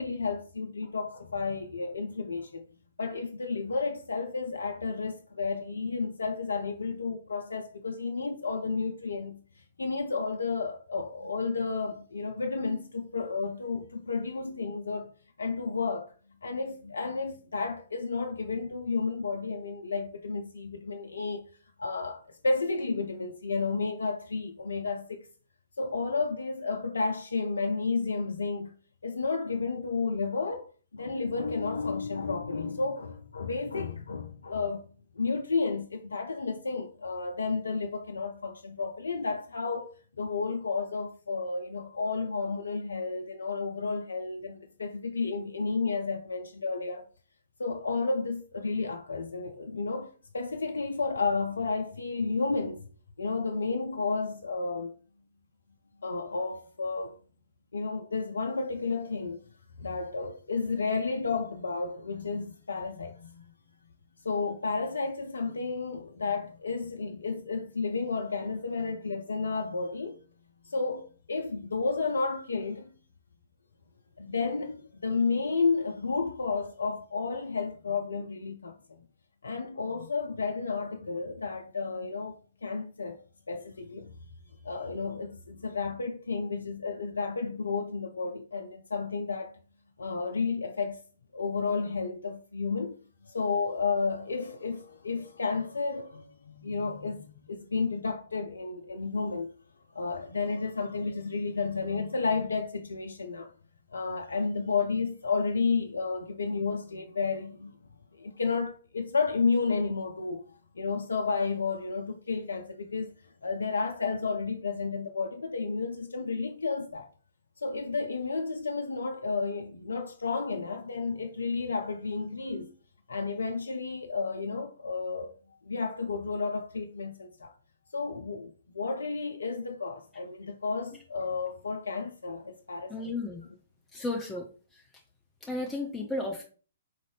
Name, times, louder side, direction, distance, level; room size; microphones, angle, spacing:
voice 1, 0.0-2.6 3.0-9.4 9.8-15.1 15.4-16.1 16.4-21.4 21.8-25.2 25.8-28.7 29.0-30.7 30.9-34.8 35.2-47.0 47.6-52.9 53.2-54.9 56.0-57.2 57.7-59.4 59.8-63.4 64.2-70.2 70.6-72.9 74.2-78.7 79.4-84.1 84.6-89.5 90.0-91.0 91.3-93.0 93.2-99.5 99.9-103.5 103.9-107.8 108.1-110.4 110.8-113.1 113.4-117.1 117.6-122.7 123.1-125.3 125.6-127.5 127.9-132.9, left 4 dB, 75° left, 0.4 m, -32 dB
voice 2, 132.9-133.4 133.9-135.0 135.4-136.4, left 2 dB, 10° left, 0.5 m, -34 dB
4.0 x 2.6 x 3.1 m
figure-of-eight pair, 120°, 0 cm